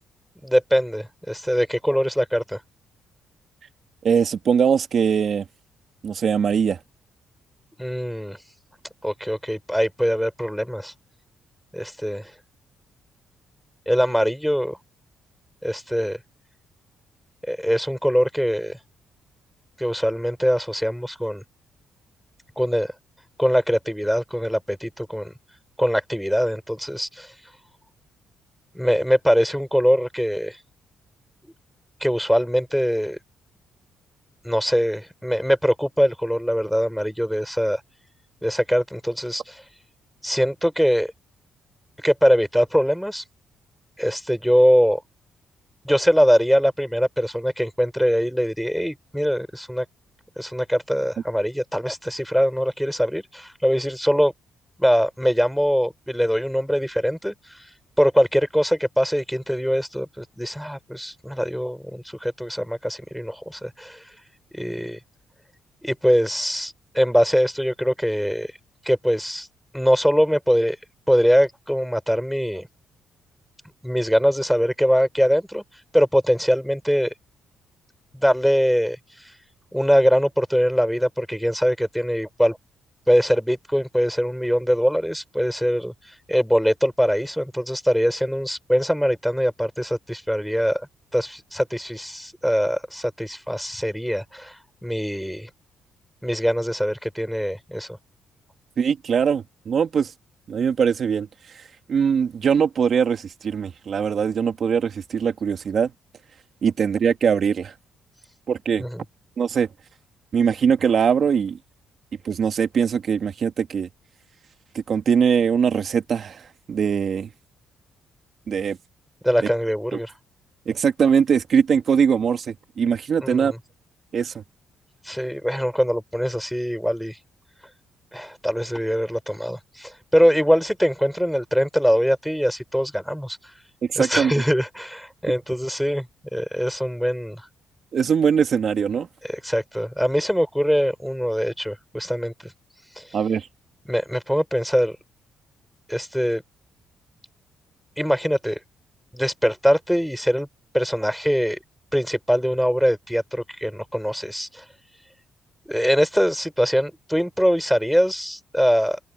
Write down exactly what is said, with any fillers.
Depende, este, de qué color es la carta. Eh, supongamos que, no sé, amarilla. Mm, ok, ok, ahí puede haber problemas. Este, el amarillo, este, e- es un color que, que usualmente asociamos con, con, el- con la creatividad, con el apetito, con, con la actividad. Entonces, me, me parece un color que, que usualmente, no sé, me, me preocupa el color, la verdad, amarillo de esa, de esa carta. Entonces, siento que, que para evitar problemas, este, yo, yo se la daría a la primera persona que encuentre ahí, le diría, hey, mira, es una, es una carta amarilla, tal vez esté cifrada, no la quieres abrir. Le voy a decir, solo ah, me llamo y le doy un nombre diferente. Por cualquier cosa que pase, ¿y quién te dio esto? Pues dice, ah, pues me la dio un sujeto que se llama Casimiro Hinojosa. Y, y pues en base a esto yo creo que, que pues no solo me podría, podría como matar mi, mis ganas de saber qué va aquí adentro, pero potencialmente darle una gran oportunidad en la vida porque quién sabe qué tiene igual. Puede ser Bitcoin, puede ser un millón de dólares, puede ser el boleto al paraíso. Entonces estaría siendo un buen samaritano y aparte satisfaría, tas- satisfiz- ah, satisfacería mi, mis ganas de saber qué tiene eso. Sí, claro. No, pues a mí me parece bien. Mm, yo no podría resistirme, la verdad, yo no podría resistir la curiosidad y tendría que abrirla. Porque, Ujú. no sé, me imagino que la abro y, y pues no sé, pienso que imagínate que, que contiene una receta de, de, De la de- cangreburger. exactamente escrita en código Morse. Imagínate nada, Ujú. eso. Sí, bueno, cuando lo pones así, igual y tal vez debí haberlo tomado. Pero igual si te encuentro en el tren, te la doy a ti y así todos ganamos. Este, Exactamente. entonces sí, eh, es un buen... Es un buen escenario, ¿no? Exacto. A mí se me ocurre uno, de hecho, justamente. A ver, Me, me pongo a pensar, este, imagínate, despertarte y ser el personaje principal de una obra de teatro que no conoces. En esta situación, ¿tú improvisarías? ah,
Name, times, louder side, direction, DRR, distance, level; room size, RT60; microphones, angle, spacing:
voice 1, 0.4-2.6 7.8-8.4 9.0-10.9 11.7-12.3 13.9-14.8 15.6-16.2 17.5-18.8 19.8-21.4 22.6-22.9 23.4-25.3 25.8-27.3 28.7-30.6 32.0-33.2 34.4-37.8 38.4-39.6 40.2-41.1 42.0-43.2 44.0-45.0 45.8-49.8 50.4-54.3 54.8-57.6 58.0-64.0 64.5-65.0 65.8-68.5 68.8-69.5 69.7-70.8 71.1-72.7 73.8-75.6 75.9-77.1 78.1-79.0 79.7-82.6 83.1-85.9 86.3-90.9 91.1-95.5 96.2-97.9 108.8-109.0 119.2-120.1 123.2-123.6 125.0-127.2 128.1-133.4 133.9-136.1 136.3-137.4 139.2-142.5 142.9-143.0 143.9-144.9 145.9-146.4 148.0-148.6 149.1-150.5 150.7-151.6 151.9-154.6 155.7-159.0, equal, ahead, 5.2 m, -22 dB
voice 2, 4.0-5.4 6.0-6.8 98.8-100.1 100.5-101.3 101.5-101.6 101.9-105.9 106.6-107.7 108.5-108.8 109.4-109.7 110.3-111.6 112.2-113.9 114.7-117.3 118.5-118.8 120.7-123.5 124.1-124.4 133.8-134.3 137.9-139.1 143.1-143.5, right 7 dB, 55° right, 2.5 m, -21 dB
open air
cardioid pair, 90°, 0 cm